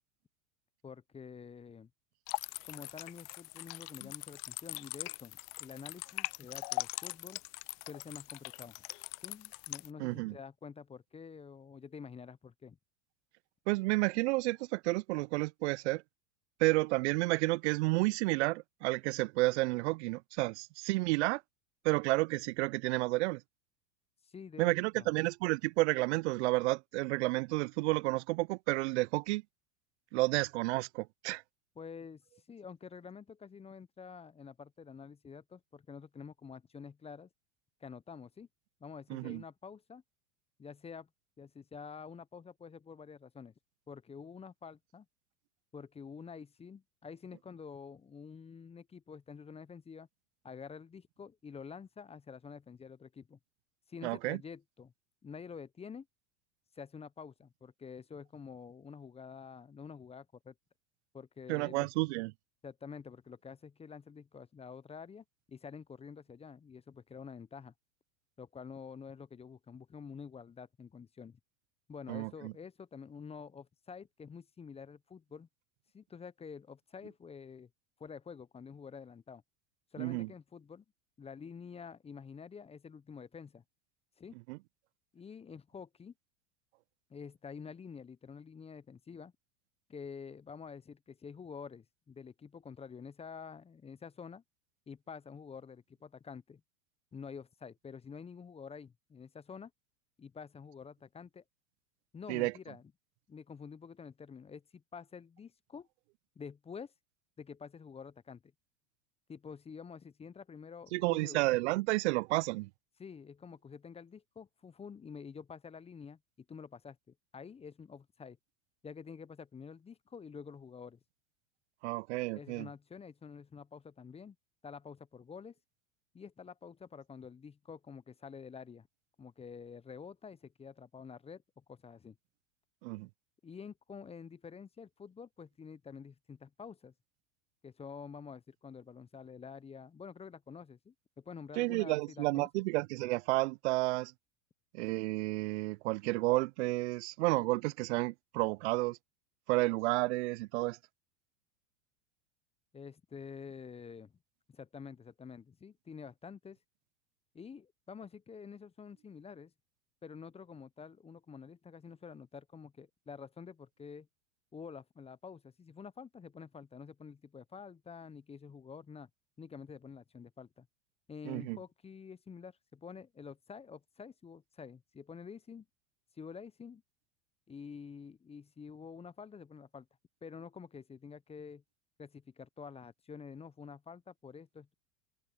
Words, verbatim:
porque como tal a mí el fútbol es algo que me llama mucho la atención y de hecho el análisis de datos de fútbol suele ser más complicado, ¿sí? No, no sé si te Ujú. das cuenta por qué o ya te imaginarás por qué. Pues me imagino ciertos factores por los cuales puede ser, pero también me imagino que es muy similar al que se puede hacer en el hockey, ¿no? O sea, s- similar, pero claro que sí creo que tiene más variables. Sí, Me de imagino que hecho, también es por el tipo de reglamentos. La verdad, el reglamento del fútbol lo conozco poco, pero el de hockey lo desconozco. pues sí, aunque el reglamento casi no entra en la parte del análisis de datos porque nosotros tenemos como acciones claras que anotamos, ¿sí? Vamos a decir, si hay Ujú, una pausa, ya sea, ya si sea una pausa puede ser por varias razones, porque hubo una falta, porque hubo un icing. Icing es cuando un equipo está en su zona defensiva, agarra el disco y lo lanza hacia la zona defensiva del otro equipo. Si en ah, ese ok. trayecto nadie lo detiene, se hace una pausa, porque eso es como una jugada, no una jugada correcta, Sí, una porque cosa lo, sucia. exactamente, porque lo que hace es que lanza el disco hacia la otra área y salen corriendo hacia allá, y eso pues crea una ventaja, lo cual no, no es lo que ellos buscan, buscan una igualdad en condiciones. Bueno, Ok. eso, eso también uno offside, que es muy similar al fútbol. Sí, tú sabes que el offside fue fuera de juego, cuando un jugador adelantado. Solamente Ujú, que en fútbol la línea imaginaria es el último defensa, ¿sí? ujú. Y en hockey está hay una línea, literal, una línea defensiva, que vamos a decir que si hay jugadores del equipo contrario en esa, en esa zona y pasa un jugador del equipo atacante, no hay offside. Pero si no hay ningún jugador ahí en esa zona y pasa un jugador atacante, no, Directo. mentira, me confundí un poquito en el término. Es si pasa el disco después de que pase el jugador atacante. Tipo, si vamos a decir, si entra primero, Sí, como si se ejemplo, adelanta y se lo pasan. sí, es como que usted tenga el disco, fun, fun, y, me, y yo pasé a la línea y tú me lo pasaste. Ahí es un offside, ya que tiene que pasar primero el disco y luego los jugadores. Ah, ok, Esa es ok. una opción, ahí son- es una pausa también. Está la pausa por goles y está la pausa para cuando el disco como que sale del área, como que rebota y se queda atrapado en la red o cosas así. Ujú. Y en, co- en diferencia, el fútbol pues tiene también distintas pausas, que son, vamos a decir, cuando el balón sale del área. Bueno, creo que las conoces, ¿sí? ¿Me puedes nombrar Sí, sí, algunas así, las, las las más pausas? típicas que sería faltas, eh, cualquier golpes, bueno, golpes que sean provocados fuera de lugares y todo esto. Este, exactamente, exactamente, sí, tiene bastantes. Y vamos a decir que en eso son similares, pero en otro como tal, uno como analista casi no suele anotar como que la razón de por qué hubo la, la pausa. Sí, si fue una falta, se pone falta, no se pone el tipo de falta, ni qué hizo el jugador, nada, únicamente se pone la acción de falta. En Ujú. hockey es similar, se pone el offside, offside, si hubo offside, si se pone el icing, si hubo el icing, y, y si hubo una falta, se pone la falta, pero no como que se tenga que clasificar todas las acciones de no, fue una falta por esto, esto.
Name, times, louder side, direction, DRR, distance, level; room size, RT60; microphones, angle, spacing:
voice 1, 0.8-1.9 2.6-7.4 7.8-8.7 9.2-12.8 24.2-25.1 31.8-32.2 32.5-37.3 37.8-38.5 38.8-40.0 40.6-41.1 41.4-43.5 43.9-45.1 45.7-50.1 50.4-53.4 53.9-54.9 55.2-56.1 56.8-60.5 61.1-62.1 62.6-67.7 68.4-71.4 71.9-75.5 75.9-77.7 78.0-79.4 79.9-80.8 81.2-83.6 84.2-84.3 85.1-86.1 87.1-89.3 89.9-94.4 94.9-96.6 97.1-99.7 100.2-101.4 102.1-102.9 103.3-105.9 106.4-106.9 107.4-108.4 109.3-111.4 113.0-116.2 116.5-118.4 118.8-121.0 122.3-124.4 124.6-125.5 126.1-128.9 129.2-132.2 133.4-136.9 137.6-142.5 152.7-154.1 154.5-156.6 157.3-159.5 160.0-164.1 164.5-169.1 169.4-170.7 171.1-175.7 176.2-176.8 177.5-179.9 180.2-181.6 182.0-184.7, left 6 dB, 15° left, 0.8 m, -48 dB
sound 1, 2.3-9.9, left 30 dB, 50° left, 0.6 m, -41 dB
voice 2, 10.0-10.3 13.7-16.0 16.6-21.4 21.8-23.4 24.6-29.4 30.1-31.4 39.1-39.4 54.0-54.4 61.5-62.3 72.1-72.5 80.0-80.3 84.5-84.6 102.3-102.5 110.9-112.7 121.8-122.7 132.8-133.1 141.6-144.1 144.7-149.0 149.5-150.8 171.2-171.6, right 22 dB, 60° right, 0.5 m, -31 dB
open air
hypercardioid pair, 100°, 38 cm